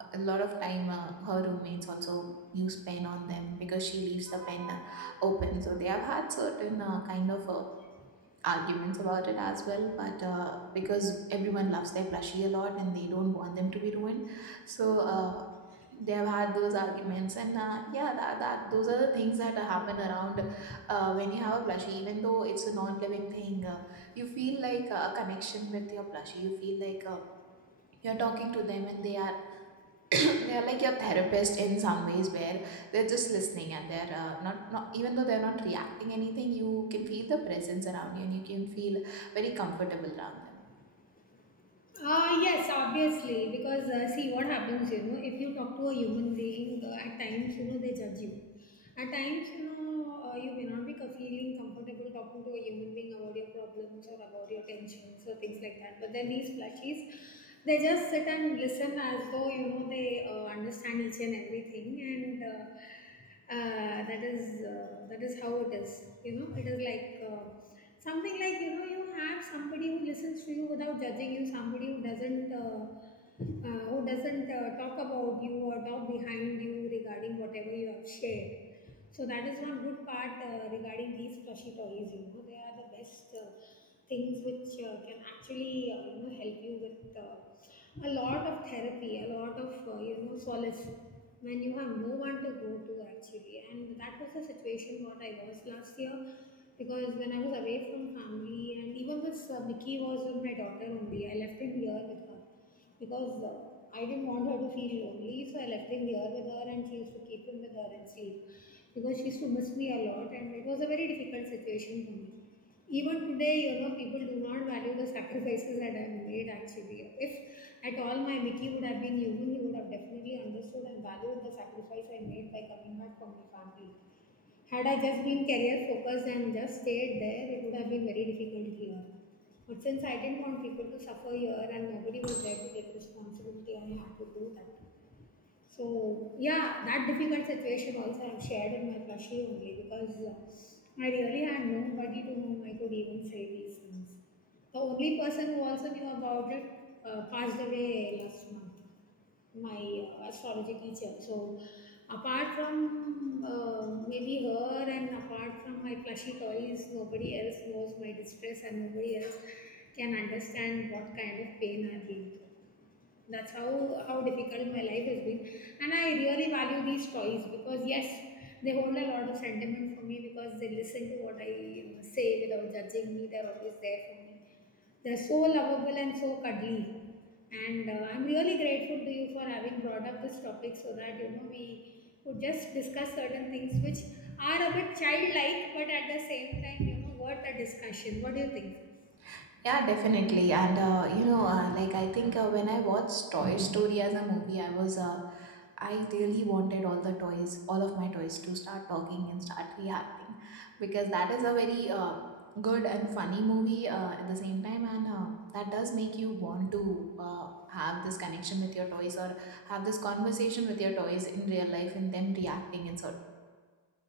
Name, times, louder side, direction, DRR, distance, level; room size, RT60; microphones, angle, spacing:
voice 1, 0.1-7.7 8.4-15.4 15.9-27.2 28.0-29.6 30.1-40.6 183.7-184.0 186.5-187.0 189.2-200.0 200.4-202.2 202.6-213.2, right 4 dB, 55° right, 6 dB, 0.5 m, -32 dB
voice 2, 41.9-48.3 49.0-63.1 63.5-65.8 66.2-67.5 68.1-72.9 73.4-78.5 79.2-83.0 83.3-83.5 84.1-86.9 87.1-87.4 87.7-90.7 91.4-93.1 93.5-96.2 96.8-102.4 103.0-103.7 103.9-108.3 109.0-112.3 112.9-123.9 124.7-129.0 129.7-134.1 134.3-134.5 135.8-140.4 141.0-144.0 144.7-146.6 147.0-148.6 149.5-151.5 152.1-162.3 163.3-168.1 168.4-174.3 175.0-176.8 177.5-181.8 182.3-184.0 184.4-188.7, left 2 dB, 20° left, 3 dB, 0.3 m, -36 dB
Chink clink, 130.7-131.2 132.2-133.0 133.7-134.0, equal, 25° right, 1.1 m, -43 dB
5.0 x 2.6 x 2.7 m, 1.5 s
wide cardioid pair, 40°, 47 cm